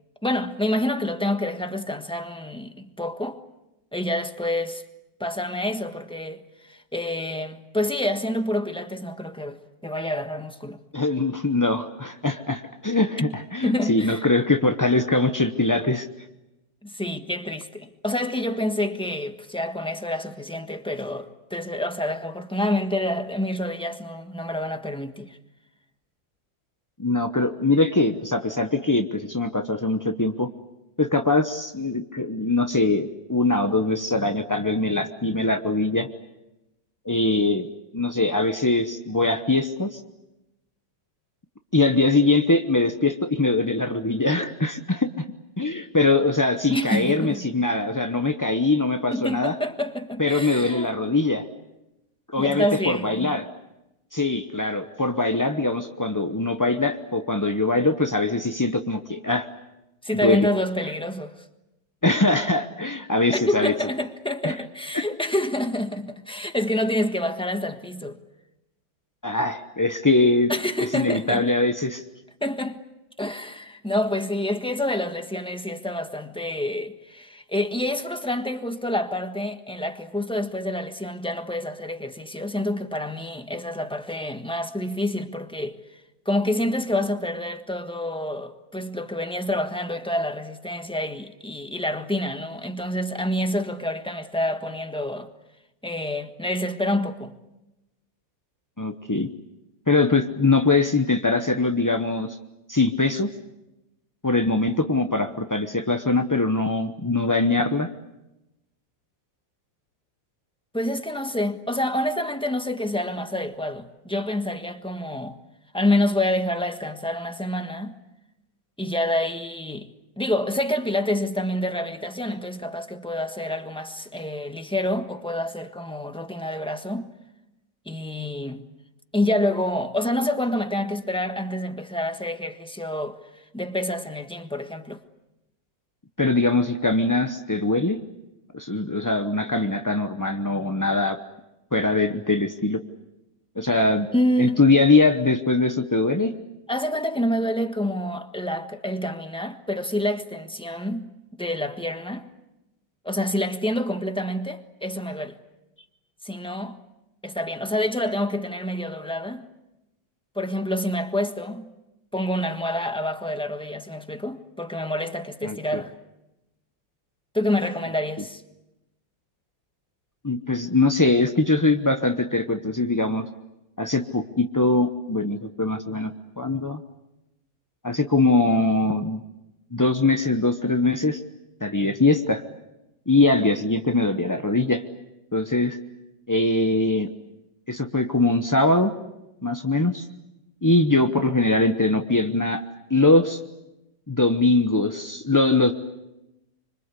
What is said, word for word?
Bueno, me imagino que lo tengo que dejar descansar un poco y ya después pasarme a eso, porque eh, pues sí, haciendo puro pilates no creo que, que vaya a agarrar músculo. No. Sí, no creo que fortalezca mucho el Pilates. Sí, qué triste. O sea, es que yo pensé que pues, ya con eso era suficiente, pero des- o sea, desafortunadamente la- mis rodillas no, no me lo van a permitir. No, pero mire que, pues a pesar de que pues eso me pasó hace mucho tiempo, pues capaz, eh, que- no sé, una o dos veces al año tal vez me lastime la rodilla. Eh, no sé, a veces voy a fiestas y al día siguiente me despierto y me duele la rodilla. Pero, o sea, sin caerme, sin nada. O sea, no me caí, no me pasó nada, pero me duele la rodilla. Ya Obviamente estás por viejo. bailar. Sí, claro, por bailar, digamos, cuando uno baila o cuando yo bailo, pues a veces sí siento como que, ah, Sí te avientas duele. los peligrosos. A veces, a veces. Es que no tienes que bajar hasta el piso. Ah, es que es inevitable a veces. No, pues sí, es que eso de las lesiones sí está bastante... eh, y es frustrante justo la parte en la que justo después de la lesión ya no puedes hacer ejercicio. Siento que para mí esa es la parte más difícil porque como que sientes que vas a perder todo, pues lo que venías trabajando y toda la resistencia y, y- y la rutina, ¿no? Entonces a mí eso es lo que ahorita me está poniendo, eh, me desespera un poco. Ok. Pero pues no puedes intentar hacerlo, digamos, sin peso por el momento como para fortalecer la zona, pero no, no dañarla. Pues es que no sé, o sea, honestamente no sé qué sea lo más adecuado. Yo pensaría como, al menos voy a dejarla descansar una semana y ya de ahí, digo, sé que el pilates es también de rehabilitación, entonces capaz que puedo hacer algo más eh, ligero o puedo hacer como rutina de brazo y, y ya luego, o sea, no sé cuánto me tenga que esperar antes de empezar a hacer ejercicio de pesas en el gym, por ejemplo. Pero digamos, si caminas, ¿te duele? O s- o sea, una caminata normal, no nada fuera de- del estilo. O sea, en tu Mm, día a día, después de eso, ¿te duele? Haz de cuenta que no me duele como la, el caminar, pero sí la extensión de la pierna. O sea, si la extiendo completamente, eso me duele. Si no, está bien. O sea, de hecho la tengo que tener medio doblada. Por ejemplo, si me acuesto, pongo una almohada abajo de la rodilla, ¿sí me explico? Porque me molesta que esté Ok. estirada. ¿Tú qué me recomendarías? Y pues no sé, es que yo soy bastante terco, entonces digamos, hace poquito, bueno, eso fue más o menos cuando, hace como dos meses, dos, tres meses, salí de fiesta y al día siguiente me dolía la rodilla. Entonces, eh, eso fue como un sábado, más o menos, y yo por lo general entreno pierna los domingos, los, los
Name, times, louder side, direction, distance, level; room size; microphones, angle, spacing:
voice 1, 0.2-3.4 3.9-4.8 5.2-9.6 9.8-10.8 13.2-13.3 13.6-14.2 16.8-25.4 46.7-47.4 49.1-50.9 52.4-53.4 60.0-61.3 63.3-68.2 70.5-71.4 72.4-72.8 73.2-85.8 86.2-95.3 95.8-97.3 110.7-115.3 115.7-117.9 118.8-119.9 120.2-127.1 127.9-128.6 129.1-133.2 133.5-135.0 144.1-144.6 146.7-151.1 151.4-152.3 153.0-155.4 156.2-156.8 157.2-159.5 160.3-161.7 162.1-165.9 167.3-168.4, left 1 dB, 5° left, 1.1 m, -27 dB
voice 2, 10.9-16.1 27.0-30.5 31.0-36.1 37.0-37.7 37.9-40.0 41.7-45.2 45.6-49.5 50.2-51.4 52.3-53.5 54.1-59.5 60.2-60.5 62.0-63.7 64.4-64.6 69.2-70.5 70.9-72.0 98.8-99.3 99.9-102.4 102.7-103.3 104.2-107.9 136.2-138.0 138.5-141.2 141.7-142.8 143.6-144.1 144.4-146.3 165.4-165.8 170.2-173.2 173.8-176.8 177.8-179.2 179.7-181.2 181.6-182.4 183.1-184.8 185.3-185.8 186.3-187.1 187.7-188.9 189.4-190.1 190.6-192.6 192.9-193.4 194.1-195.7, left 2 dB, 25° left, 0.4 m, -22 dB
25.5 x 25.5 x 8.2 m
omnidirectional pair, 2.0 m